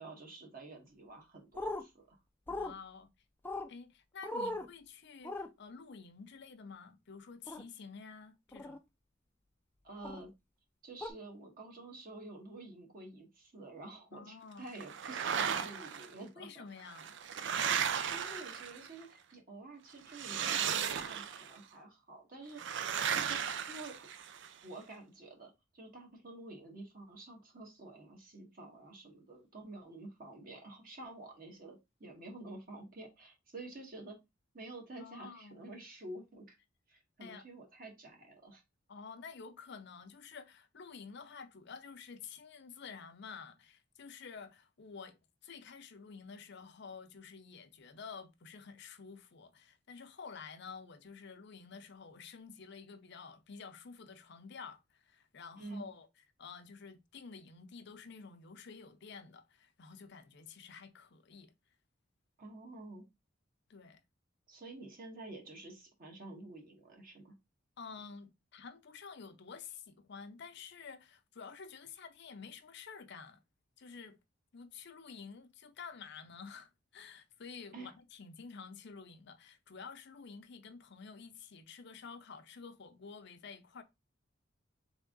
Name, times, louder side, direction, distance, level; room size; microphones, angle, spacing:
voice 1, 0.0-2.2 9.8-10.3 10.8-16.6 17.8-22.8 23.1-23.9 24.6-34.2 34.5-36.5 36.9-38.6 55.6-55.9 62.4-63.0 64.5-67.3 77.7-77.9, right 2 dB, 45° right, 1.4 m, -49 dB
sound 1, 1.5-1.8 2.5-2.7 3.4-3.7 4.2-4.7 5.2-5.5 7.5-7.6 8.5-8.8 10.0-10.2 11.0-11.1, left 2 dB, 10° left, 0.4 m, -38 dB
voice 2, 2.5-3.1 3.7-8.8 14.1-14.6 16.4-17.1 35.0-35.6 37.2-37.4 38.9-45.2 45.4-56.1 56.4-61.5 63.7-64.0 67.8-73.4 73.8-74.2 74.5-83.8, left 5 dB, 60° left, 0.6 m, -50 dB
hockey outdoor player skate by various, 14.8-16.1 16.9-19.0 20.1-21.5 22.6-24.5, right 8 dB, 65° right, 0.5 m, -35 dB
3.6 x 3.5 x 3.7 m
head